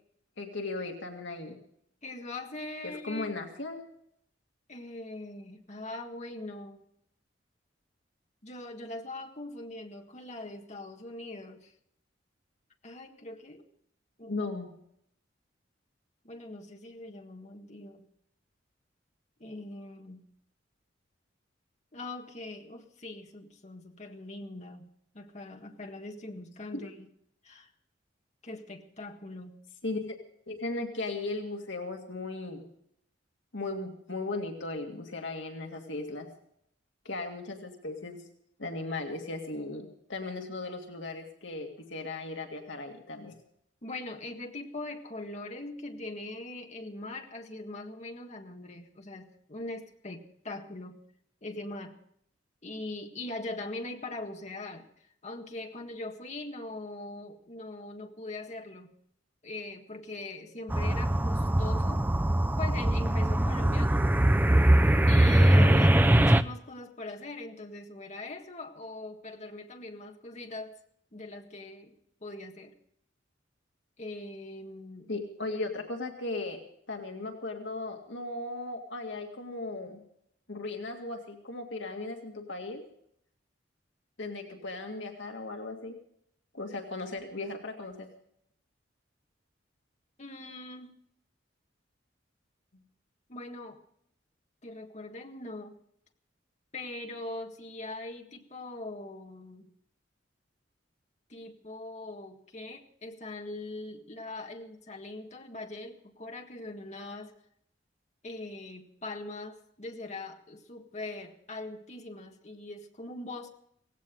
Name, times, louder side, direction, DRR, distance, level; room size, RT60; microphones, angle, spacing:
voice 1, 0.4-1.6 2.8-3.8 14.3-14.7 29.8-30.2 30.5-32.7 33.5-36.3 37.0-38.2 38.6-43.3 75.1-76.6 76.9-80.0 80.5-82.8 84.2-86.0 86.5-88.1, left 2 dB, 75° left, 3 dB, 2.2 m, -37 dB
voice 2, 2.0-3.3 4.7-6.9 8.4-11.7 12.8-13.6 14.2-14.3 16.2-18.0 19.4-20.3 21.9-24.9 25.1-26.9 27.4-27.7 28.4-29.6 43.8-51.0 51.4-52.0 52.6-59.0 59.4-62.1 62.6-64.3 65.1-70.7 71.1-71.9 72.2-72.7 74.0-75.1 90.2-91.0 93.3-93.8 94.6-95.8 96.7-99.7 101.3-107.3 108.2-113.5, left 2 dB, 40° left, 3 dB, 1.7 m, -41 dB
sound 1, 60.7-66.4, right 1 dB, 10° right, 0.5 m, -22 dB
18.0 x 16.5 x 3.9 m, 0.71 s
head